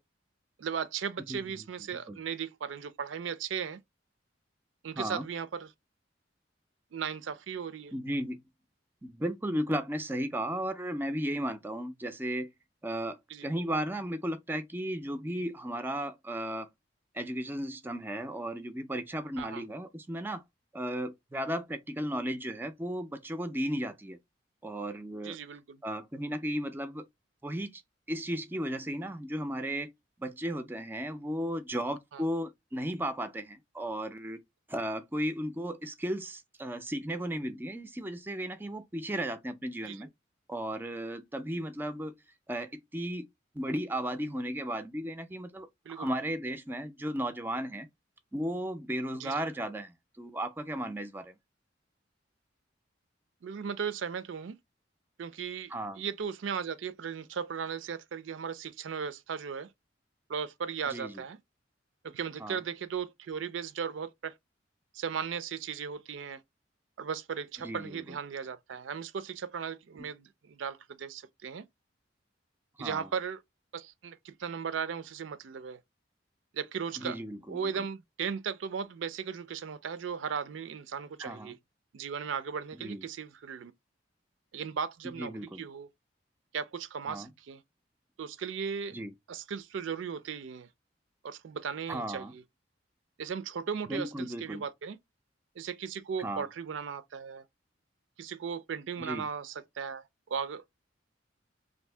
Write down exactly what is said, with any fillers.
मतलब अच्छे जी, बच्चे भी जी, इसमें जी, से बिल्कुल। नहीं दिख पा रहे हैं, जो पढ़ाई में अच्छे हैं, उनके साथ हाँ। भी यहाँ पर नाइंसाफ़ी हो रही है। जी, जी। बिल्कुल, बिल्कुल, आपने सही कहा और मैं भी यही मानता हूँ। जैसे अ, जी, जी। कई बार ना मेरे को लगता है कि जो भी हमारा अ, एजुकेशन सिस्टम है और जो भी परीक्षा हाँ, प्रणाली हाँ। है, उसमें ना अ, ज़्यादा प्रैक्टिकल नॉलेज जो है, वो बच्चों को दी नहीं जाती है। और जी, जी, बिल्कुल। अ, कहीं न कहीं मतलब वही च इस चीज़ की वजह से ही ना, जो हमारे बच्चे होते हैं, वो जॉब हाँ। को नहीं पा पाते हैं और अ, कोई उनको स्किल्स अ, सीखने को नहीं मिलती है। इसी वजह से कहीं न कहीं वो पीछे रह जाते हैं अपने जीवन जी, में जी। और तभी मतलब अ, इतनी बड़ी आबादी होने के बाद भी कहीं न कहीं मतलब बिल्कुल। हमारे देश में जो नौजवान हैं, वो जी, जी। बेरोज़गार ज़्यादा हैं। तो आपका क्या मानना है इस बारे में? बिल्कुल, मैं तो सहमत हूँ, क्योंकि हाँ। ये तो उसमें आ जाती है परीक्षा प्रणाली से हट करके हमारा शिक्षण व्यवस्था जो है, थोड़ा उस पर ये आ जी, जाता जी। है। क्योंकि हम अधिकतर हाँ। देखें तो थ्योरी बेस्ड और बहुत प्र सामान्य सी चीज़ें होती हैं और बस परीक्षा जी, पर ही बिल्कुल। ध्यान दिया जाता है। हम इसको शिक्षा प्रणाली में द डालकर देख सकते हैं कि जहाँ हाँ। पर बस न कितना नंबर आ रहे हैं उसी से मतलब है। जबकि रोज़ का जी, जी, बिल्कुल, वो बिल्कुल। एकदम टेंथ तक तो बहुत बेसिक एजुकेशन होता है, जो हर आदमी इंसान को हाँ, हाँ। चाहिए, जीवन में आगे बढ़ने के लिए जी। किसी भी फ़ील्ड में। लेकिन बात जब जी, नौकरी की बिल्कुल। हो, कि आप कुछ कमा हाँ। सकें, तो उसके लिए जी। स्किल्स तो ज़रूरी होते ही हैं और उसको बताने ही हाँ। चाहिए। जैसे हम छोटे-मोटे बिल्कुल, स्किल्स की भी बिल्कुल। बात करें, जैसे किसी को हाँ। पॉटरी बनाना आता है, किसी को पेंटिंग बनाना जी। आ सकता है, वो आग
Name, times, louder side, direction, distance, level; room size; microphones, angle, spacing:
voice 1, 0.6-3.8 4.8-5.7 6.9-7.9 13.3-13.5 19.4-19.6 25.2-25.8 32.1-32.2 39.9-40.1 45.9-46.1 49.2-49.5 53.4-54.6 55.2-59.7 60.3-61.4 62.0-64.3 64.9-66.4 67.0-71.7 72.8-73.4 73.7-75.8 76.5-77.2 77.5-81.6 81.9-83.7 84.5-85.3 85.6-85.9 86.5-87.6 88.2-89.0 89.3-90.7 91.2-92.4 93.2-95.0 95.6-97.4 98.2-100.7, right 6 dB, 80° right, 0.4 m, -37 dB
voice 2, 1.3-2.2 5.0-5.2 7.9-8.4 9.0-12.5 12.8-16.7 17.1-20.4 20.7-24.2 24.6-25.4 25.8-27.1 27.4-27.8 28.1-29.9 30.2-34.4 34.7-40.1 40.5-42.1 42.5-43.2 43.5-47.9 48.3-51.3 55.7-56.0 60.9-61.2 62.4-62.6 67.6-68.2 72.8-73.1 77.0-77.7 81.2-81.5 82.8-83.0 85.2-85.7 87.1-87.3 88.9-89.1 91.9-92.3 93.9-94.6 96.2-96.5 99.0-99.3, equal, 10° right, 0.4 m, -35 dB
2.7 x 2.6 x 3.2 m
head